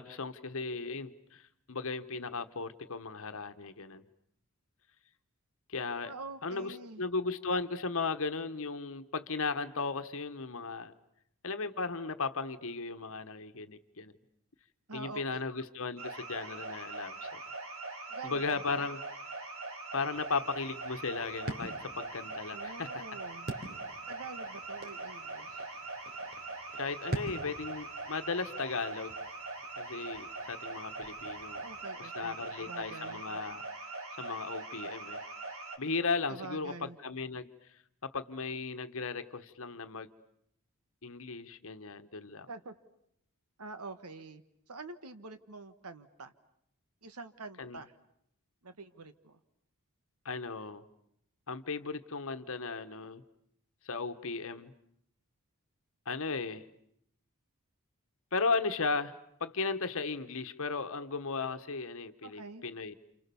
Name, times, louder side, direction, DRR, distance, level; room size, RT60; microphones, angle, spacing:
voice 1, 0.0-4.0 5.7-6.1 6.4-10.9 11.4-14.1 14.9-17.4 18.2-19.0 19.9-23.0 26.8-29.1 29.8-31.6 32.0-33.6 34.2-35.2 35.8-37.5 38.0-40.1 41.0-42.5 47.6-47.8 50.2-50.9 51.5-53.2 53.8-54.7 56.1-56.6 58.3-59.1 59.4-62.9, left 4 dB, 65° left, 9 dB, 1.2 m, -36 dB
voice 2, 6.0-7.0 14.9-15.4 18.1-18.9 22.5-23.5 24.1-25.7 31.5-33.2 36.3-37.0 42.5-42.7 43.6-46.3 47.0-47.9 48.6-49.4 62.2-62.6, right 3 dB, 80° right, 11 dB, 1.3 m, -46 dB
sound 1, 16.0-35.8, right 3 dB, 65° right, 3.7 m, -42 dB
sound 2, 20.1-31.9, right 2 dB, 45° right, 3.6 m, -46 dB
29.5 x 28.5 x 7.0 m, 0.73 s
head